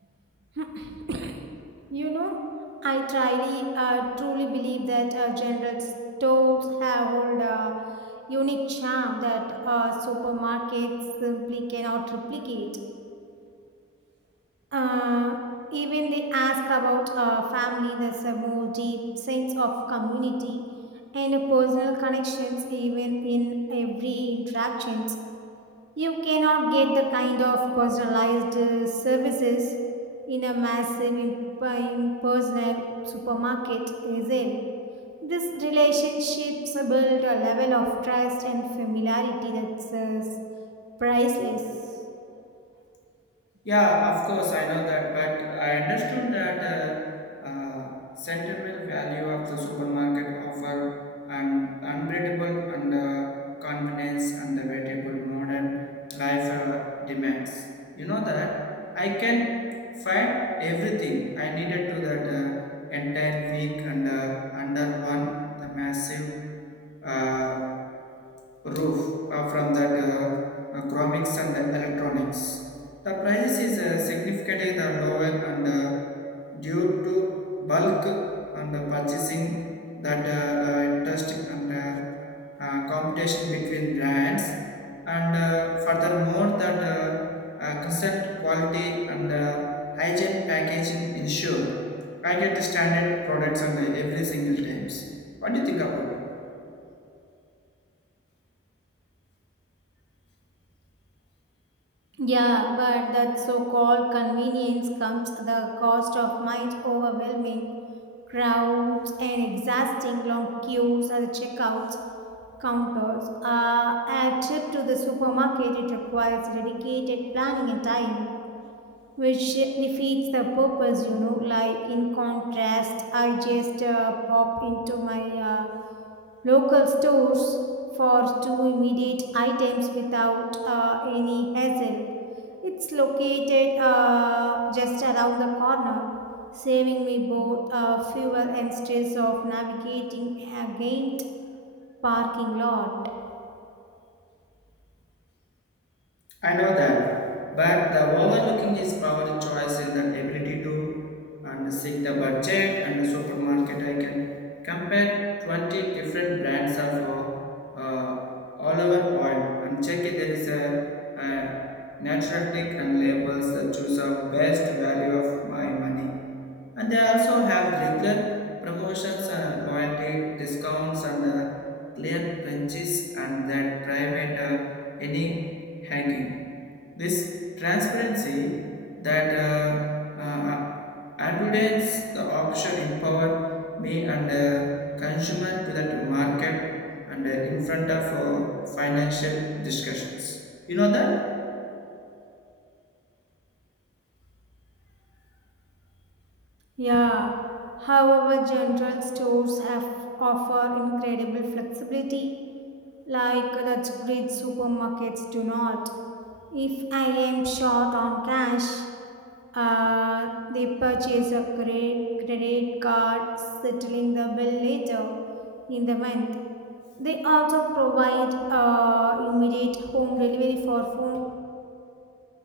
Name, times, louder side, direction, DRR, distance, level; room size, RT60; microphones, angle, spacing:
voice 1, 0.6-1.3 1.9-2.4 2.8-5.8 6.2-7.7 8.3-10.9 11.2-12.7 14.7-15.4 15.7-19.0 19.3-20.6 21.1-25.0 26.0-29.6 30.3-31.3 31.6-32.8 33.3-34.6 35.2-40.2 41.0-41.6 102.2-107.6 108.3-111.9 112.6-118.3 119.2-125.7 126.4-127.6 128.0-132.0 132.6-136.0 136.6-141.1 142.0-142.9 196.8-197.3 197.8-199.9 200.2-202.3 203.1-205.8 206.5-208.8 209.5-213.2 213.6-215.1 215.7-216.3 217.0-221.2, right 2 dB, 60° right, 5 dB, 0.9 m, -24 dB
voice 2, 43.6-47.1 47.4-47.9 48.2-51.0 51.3-53.3 53.6-55.8 56.1-57.6 58.0-58.6 58.9-59.6 60.0-62.6 62.9-66.4 67.0-67.6 68.6-70.4 70.7-72.6 73.0-76.0 76.5-77.3 77.6-78.2 78.5-79.6 80.0-82.1 82.6-84.5 85.0-87.2 87.6-91.7 92.2-95.0 95.4-96.1 146.4-147.2 147.5-151.0 151.4-154.3 154.6-157.3 157.7-158.2 158.6-160.8 161.1-161.6 162.0-166.2 166.8-168.3 168.6-171.5 172.0-174.7 175.0-175.4 175.8-176.4 177.0-177.3 177.6-178.6 179.0-180.7 181.2-183.5 183.8-186.7 187.1-190.4 190.7-191.2, left 1 dB, 60° left, 1 dB, 1.5 m, -26 dB
11.5 x 8.8 x 5.0 m, 2.6 s
head